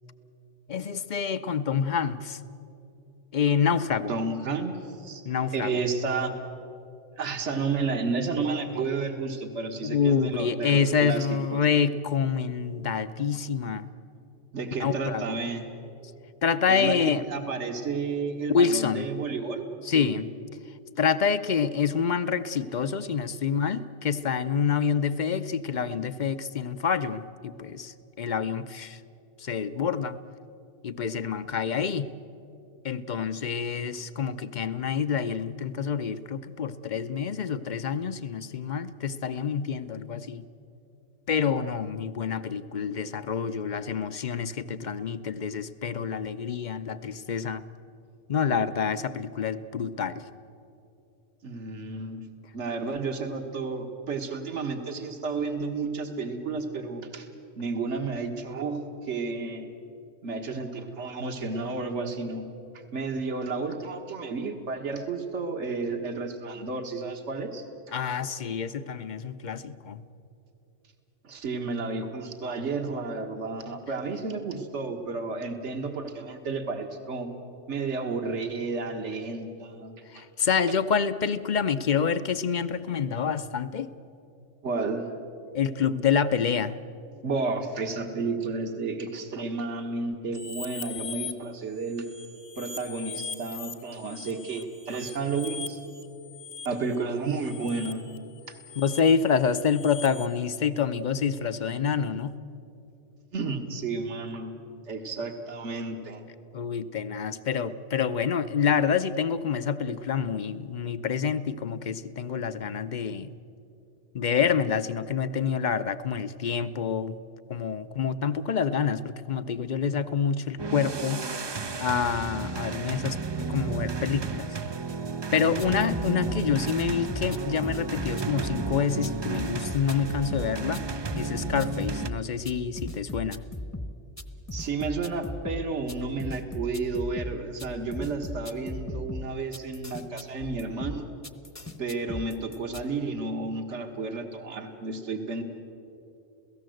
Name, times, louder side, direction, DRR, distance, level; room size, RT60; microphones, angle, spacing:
voice 1, 0.7-2.4 3.3-4.1 5.2-5.7 9.8-13.8 14.8-15.3 16.4-17.2 18.5-19.1 19.8-20.3 21.0-29.0 29.4-30.2 30.8-32.1 32.8-40.4 41.3-47.6 48.3-50.2 67.9-70.0 80.1-83.9 85.5-86.8 98.8-102.4 106.5-113.3 114.1-117.1 117.5-121.2 121.8-124.5 125.3-130.8 131.1-133.4, left 6 dB, 45° left, 12 dB, 0.8 m, -27 dB
voice 2, 4.1-5.2 5.5-6.4 7.2-11.6 14.5-15.7 16.7-20.1 51.4-52.2 52.5-57.3 57.6-59.7 60.2-62.5 62.7-67.6 71.2-77.3 77.7-79.9 84.6-85.1 87.2-92.1 92.6-95.8 96.7-98.0 98.5-98.6 103.3-104.6 104.9-106.2 134.5-141.1 141.8-145.4, right 4 dB, 70° right, 5 dB, 1.9 m, -31 dB
sound 1, 90.3-91.3 91.8-100.3, left 5 dB, 80° left, 2.0 m, -41 dB
sound 2, 120.6-132.1, right 4 dB, 35° right, 0.4 m, -32 dB
sound 3, 125.4-142.8, left 1 dB, 15° left, 0.9 m, -38 dB
28.0 x 17.0 x 7.8 m, 2.8 s
omnidirectional pair, 1.3 m